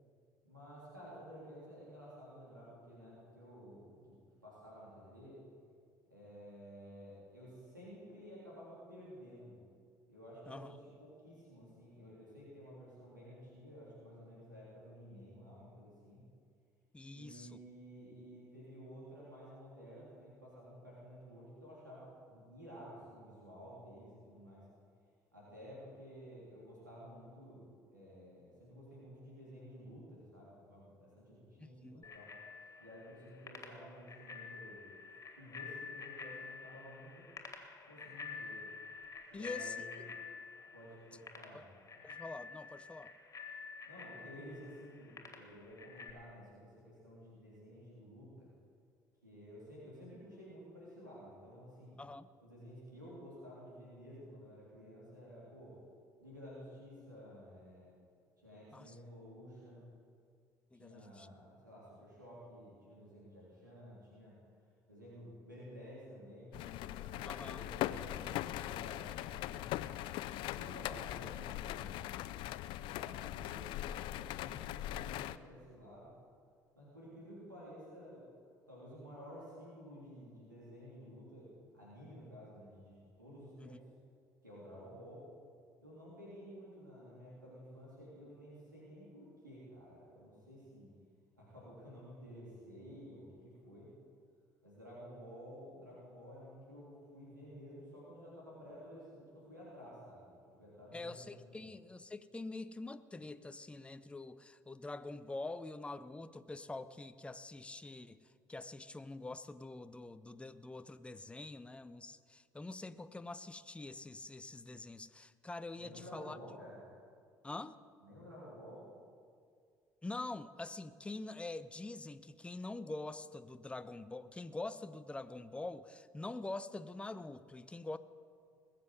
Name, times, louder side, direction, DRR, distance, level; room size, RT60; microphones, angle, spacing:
voice 1, 0.4-4.0 4.4-5.4 6.1-9.6 10.1-16.2 17.1-24.7 25.3-32.3 32.8-34.8 35.3-37.3 37.9-38.6 39.3-40.1 40.7-41.6 43.8-48.5 49.2-52.0 52.4-55.8 56.2-57.9 58.4-59.8 60.7-64.3 64.9-69.8 70.5-72.1 72.7-76.1 76.7-78.3 78.7-83.9 84.4-85.3 85.8-90.9 91.3-93.9 94.6-100.3 100.6-101.6 115.8-116.8 118.0-118.9, equal, 90° right, -7 dB, 3.4 m, -53 dB
voice 2, 16.9-17.6 31.6-32.0 39.3-39.8 41.5-41.6 42.0-43.1 52.0-52.3 58.7-59.0 60.7-61.3 67.3-67.6 83.6-83.8 100.9-108.2 108.5-116.4 117.4-117.7 120.0-128.0, left 2 dB, 10° left, 12 dB, 0.7 m, -45 dB
Bicycle bell, 32.0-46.1, left 5 dB, 30° left, 2.5 m, -49 dB
sound 1, 66.5-75.4, left 14 dB, 55° left, 0.4 m, -40 dB
20.0 x 7.6 x 7.9 m, 2.2 s
figure-of-eight pair, 55°, 10 cm